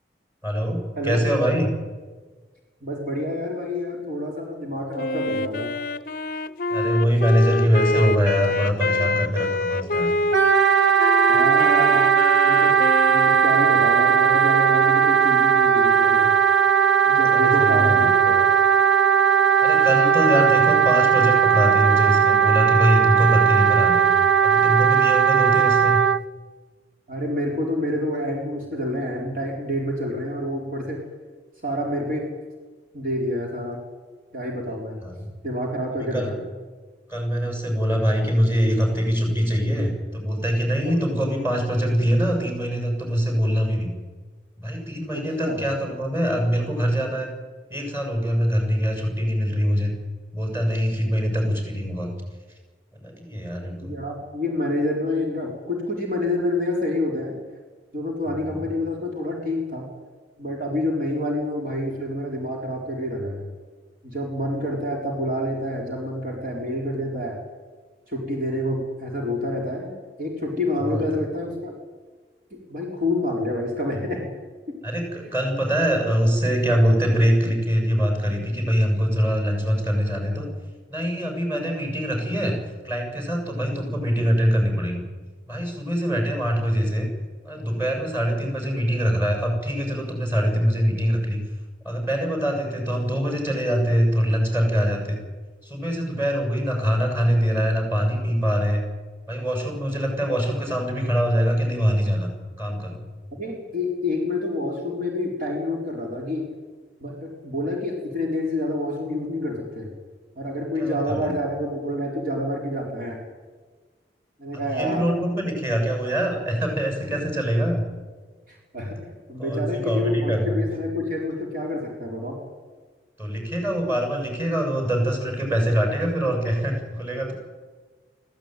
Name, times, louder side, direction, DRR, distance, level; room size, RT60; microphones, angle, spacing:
voice 1, 0.4-1.7 6.7-10.3 17.3-18.2 19.6-24.1 24.4-26.0 35.0-35.3 36.0-36.4 37.1-43.9 44.6-47.3 47.7-49.9 50.3-52.1 52.9-53.9 58.3-58.6 70.8-71.0 74.8-80.5 80.9-82.6 82.8-85.0 85.5-87.1 87.4-91.4 91.8-95.2 95.6-98.8 99.3-102.3 102.6-103.0 110.8-111.3 114.5-117.8 119.4-120.7 123.2-127.3, equal, 15° right, 2 dB, 7.1 m, -23 dB
voice 2, 2.8-5.7 11.3-12.0 12.4-12.8 13.1-16.3 17.0-18.4 27.1-31.0 31.6-32.3 32.9-33.8 34.3-35.0 35.4-36.4 40.8-40.9 45.1-45.6 53.8-57.3 57.9-59.9 60.4-63.4 64.0-67.4 68.1-71.7 72.5-74.3 74.7-74.8 103.3-106.4 107.0-109.9 110.3-113.2 114.4-115.0 117.1-117.2 118.5-119.0 119.3-122.4, left 1 dB, 50° right, -2 dB, 4.3 m, -28 dB
Wind instrument woodwind instrument, 5.0-13.8, left 2 dB, 50° left, 0.6 m, -26 dB
Wind instrument woodwind instrument 2, 10.3-26.2, right 7 dB, 85° right, 0.8 m, -17 dB
25.0 x 16.0 x 9.2 m, 1.4 s
head